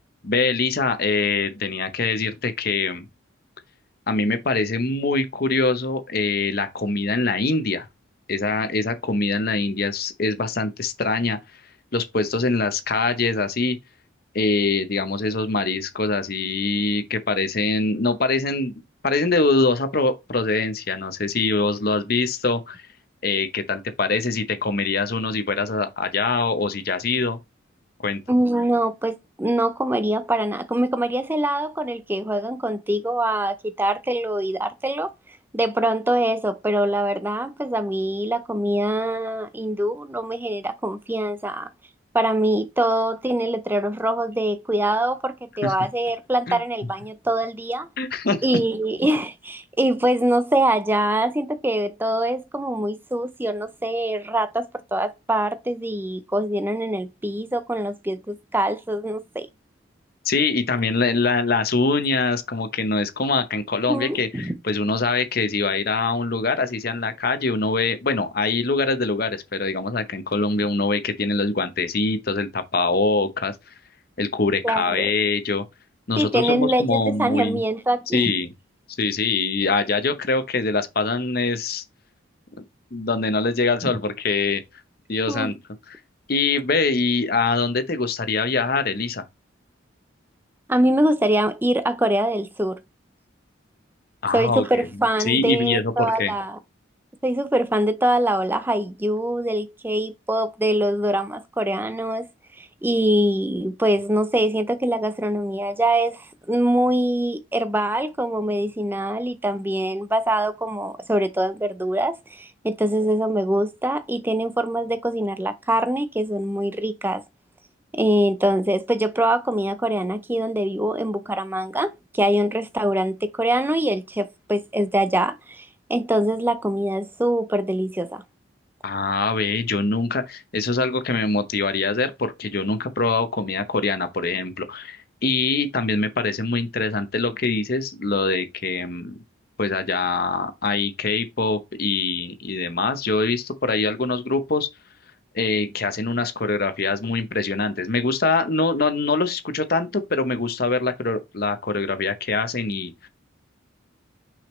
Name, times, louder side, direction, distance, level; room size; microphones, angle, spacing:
voice 1, 0.2-3.0 4.1-7.9 8.3-11.6 11.9-13.8 14.3-18.7 19.0-22.8 23.2-27.4 28.0-28.2 45.6-45.8 46.5-46.6 48.0-48.4 60.2-73.6 74.2-75.6 76.1-77.6 78.1-78.5 79.0-81.8 82.6-82.7 82.9-84.6 85.1-85.5 85.9-86.0 86.3-89.2 94.2-94.9 95.2-96.3 128.8-139.2 139.6-144.7 145.3-153.1, left 3 dB, 50° left, 0.8 m, -23 dB
voice 2, 28.3-35.1 35.5-41.7 42.1-47.9 48.4-54.6 54.9-59.5 63.9-64.5 74.6-75.1 76.2-78.2 85.3-85.5 90.7-92.8 94.3-96.6 97.2-102.2 102.6-117.2 117.9-128.2, right 1 dB, 10° right, 0.5 m, -23 dB
6.2 x 4.9 x 3.1 m
head